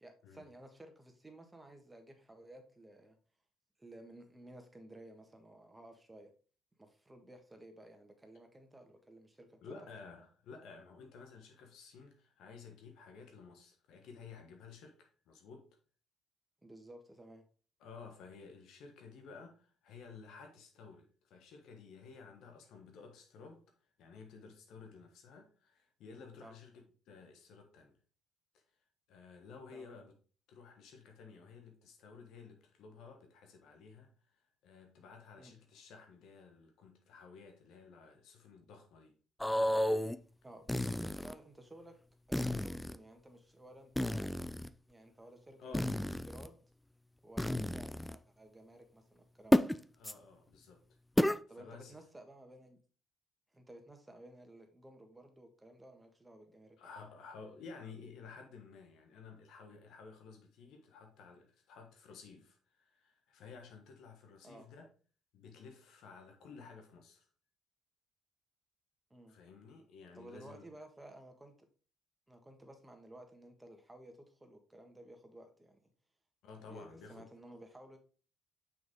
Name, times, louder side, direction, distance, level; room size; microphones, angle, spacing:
voice 1, 0.0-3.2 3.8-6.3 6.8-9.8 16.6-17.4 26.4-26.5 29.7-30.0 35.4-35.5 40.4-41.9 42.3-44.4 44.9-45.6 46.3-46.6 47.2-49.8 51.5-52.8 53.5-56.8 64.4-64.7 69.1-69.4 70.1-71.5 72.3-75.8 76.6-78.0, right 1 dB, 15° right, 1.6 m, -55 dB
voice 2, 9.6-15.7 17.8-23.7 24.0-28.0 29.1-30.1 30.5-34.1 34.6-39.1 45.6-45.9 50.0-50.8 51.6-52.0 56.8-64.9 65.3-67.2 69.3-70.6 76.4-77.3, left 5 dB, 65° left, 1.3 m, -53 dB
sound 1, 39.4-40.2 40.7-41.3 42.3-43.0 44.0-44.7 45.7-46.5 47.4-48.1 49.5-49.8 50.0-50.1 51.2-51.4, left 1 dB, 5° left, 0.4 m, -31 dB
6.1 x 5.0 x 3.6 m
hypercardioid pair, 50°, 0 cm